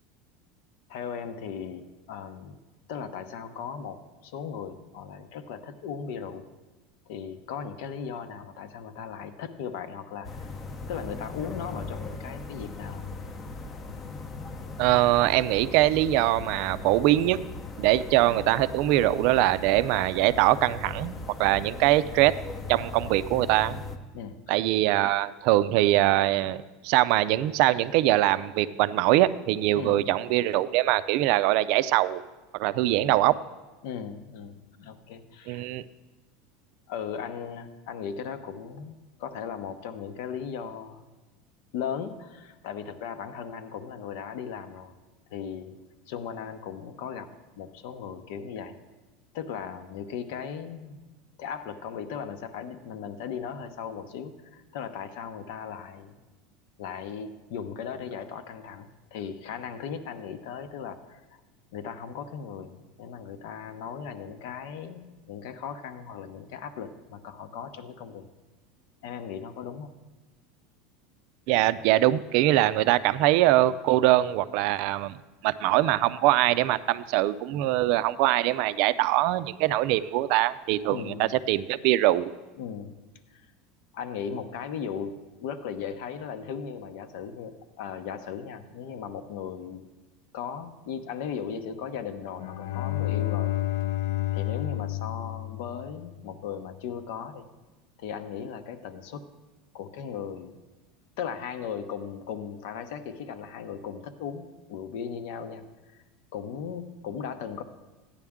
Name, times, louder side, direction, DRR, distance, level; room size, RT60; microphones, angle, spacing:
voice 1, 0.9-2.6 2.9-6.5 7.1-10.5 10.9-13.1 24.1-24.4 29.7-30.1 33.8-35.7 36.9-41.1 41.7-44.9 45.3-45.7 46.1-47.3 47.6-48.8 49.3-51.1 51.4-56.1 56.8-61.2 61.7-68.3 69.0-69.9 80.9-81.3 82.6-83.0 83.3-83.5 83.9-89.8 90.3-93.6 94.3-97.5 98.0-99.2 99.7-100.5 101.2-105.6 106.3-107.6, left 7 dB, 70° left, 10 dB, 0.8 m, -37 dB
sound 1, 10.2-24.0, left 3 dB, 25° left, 0.7 m, -39 dB
voice 2, 14.8-17.4 17.8-21.1 21.4-22.3 22.7-23.8 24.5-32.2 32.5-33.3 35.5-35.8 71.5-75.2 75.4-82.3, right 15 dB, 55° right, 15 dB, 0.4 m, -23 dB
Bowed string instrument, 92.2-96.3, left 15 dB, 90° left, 0.4 m, -30 dB
14.0 x 9.9 x 3.6 m, 1.2 s
supercardioid pair, 150°, 0 cm